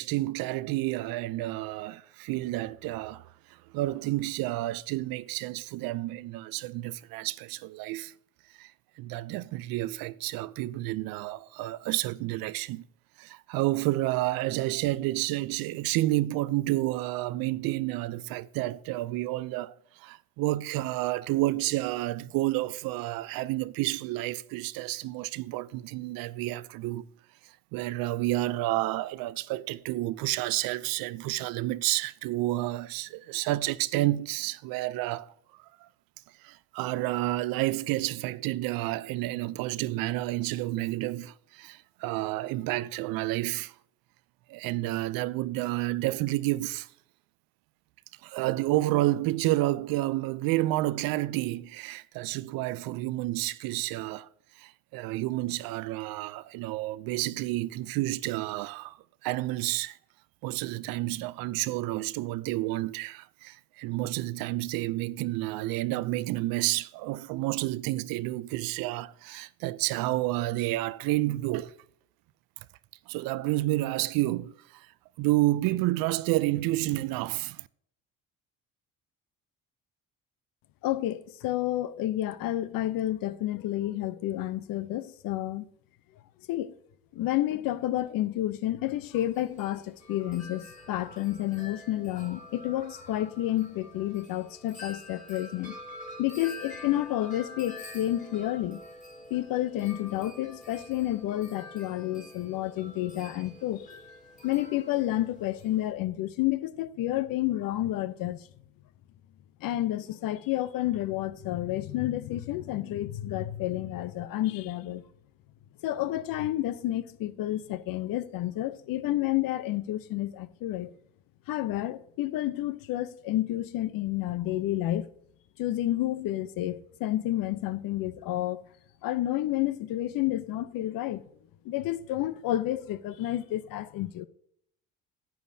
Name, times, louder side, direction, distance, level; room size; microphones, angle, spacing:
voice 1, 0.0-3.3 3.7-8.1 8.6-8.7 9.0-12.9 13.2-27.1 27.7-35.3 35.8-35.9 36.4-43.7 44.5-46.9 48.2-54.3 54.6-59.0 59.2-60.0 60.4-71.7 73.1-74.9 75.2-77.7, right 17 dB, 70° right, 0.5 m, -30 dB
voice 2, 80.8-85.7 86.5-86.7 87.1-95.7 96.2-98.8 99.3-104.0 104.4-108.5 109.6-115.0 115.8-120.9 121.5-125.1 125.6-128.6 129.0-131.2 131.6-134.3, left 14 dB, 65° left, 0.7 m, -30 dB
Wind chime, 89.0-105.9, left 2 dB, 20° left, 2.7 m, -47 dB
10.5 x 9.3 x 2.7 m
supercardioid pair, 70°, 36 cm